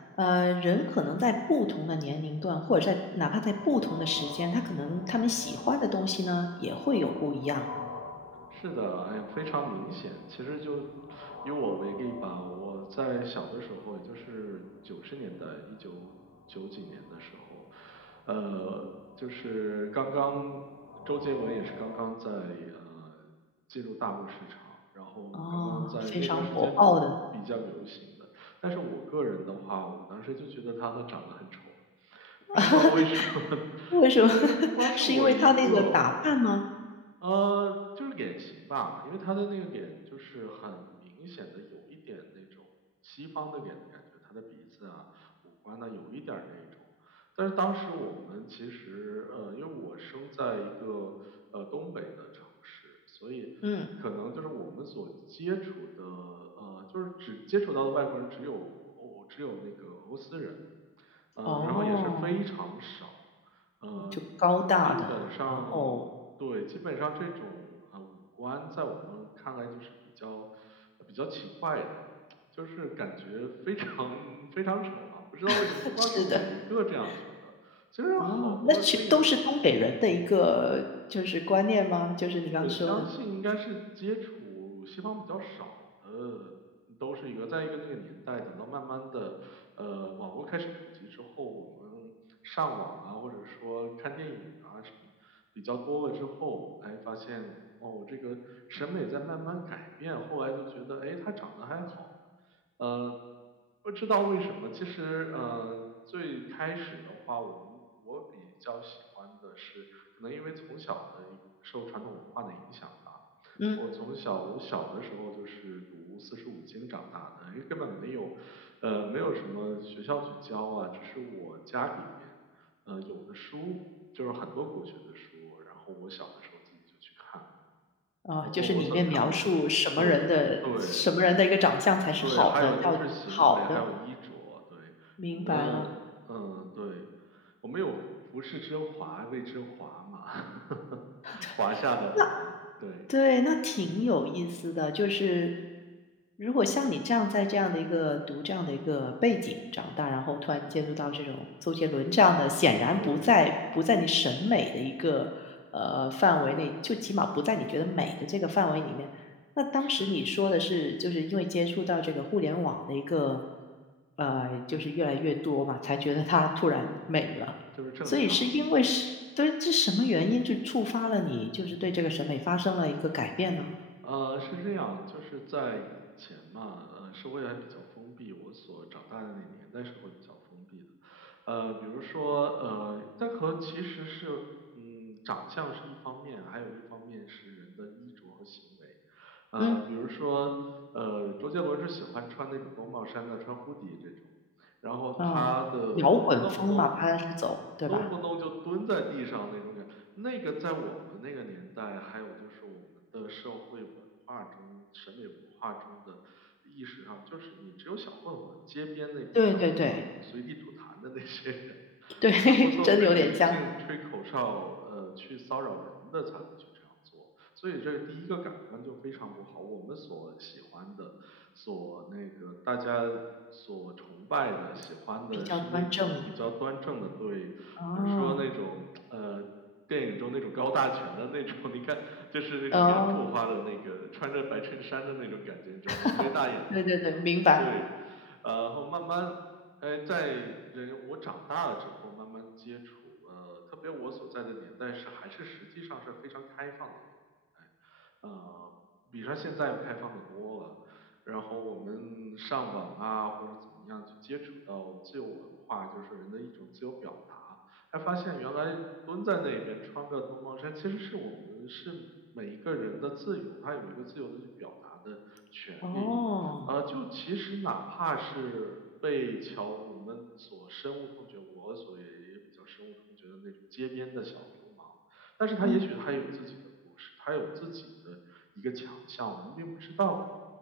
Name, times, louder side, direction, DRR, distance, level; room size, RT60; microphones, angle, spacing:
voice 1, 0.2-7.7 25.3-27.1 32.5-33.3 33.9-34.5 34.8-36.6 53.6-53.9 61.5-62.3 63.9-65.1 65.5-66.0 75.5-75.7 76.2-76.3 78.2-80.8 81.1-83.0 113.6-113.8 128.2-130.6 130.9-133.0 133.3-133.8 135.2-135.9 141.2-141.6 142.1-142.3 143.1-145.5 146.4-159.1 159.6-163.4 164.2-167.5 168.1-173.7 189.6-189.8 195.2-195.5 196.0-197.9 209.3-210.0 212.2-213.6 225.3-226.3 227.8-228.4 232.7-233.2 235.9-236.2 236.7-237.6 265.8-266.7 275.6-275.8, left 3 dB, 30° left, 8 dB, 0.3 m, -27 dB
sound 1, 3.4-22.1, left 4 dB, 85° left, 0.7 m, -46 dB
voice 2, 8.5-16.1 16.5-18.9 19.2-20.6 21.1-23.3 23.7-26.8 27.3-31.7 32.1-34.0 34.3-36.0 37.2-42.7 43.0-46.7 47.1-53.5 54.0-60.5 61.1-63.1 63.8-64.2 64.8-66.0 66.4-69.9 70.2-72.0 72.6-79.2 80.7-81.2 82.6-86.5 87.0-90.7 91.0-92.1 92.4-95.1 95.6-97.5 97.8-98.4 98.7-102.1 102.8-103.2 103.8-111.4 111.6-113.2 113.4-122.4 122.9-123.8 124.1-126.6 127.0-127.4 128.4-129.4 129.9-130.3 130.6-131.1 132.2-135.9 136.3-137.1 137.6-138.0 138.3-141.0 141.3-142.5 142.8-143.1 143.8-144.0 150.6-150.8 152.9-153.3 159.8-160.1 167.8-168.6 174.0-175.9 176.2-184.4 184.7-190.5 190.9-194.1 194.8-196.9 197.9-202.8 203.1-203.9 204.3-211.6 212.0-216.4 216.8-223.2 223.5-229.5 229.9-237.2 237.6-239.3 239.8-247.0 247.6-248.7 249.1-258.8 259.1-262.0 262.3-266.1 266.7-272.9 273.2-276.6 276.8-280.1, right 4 dB, 70° right, 6 dB, 0.5 m, -36 dB
6.6 x 4.9 x 4.4 m, 1.3 s
head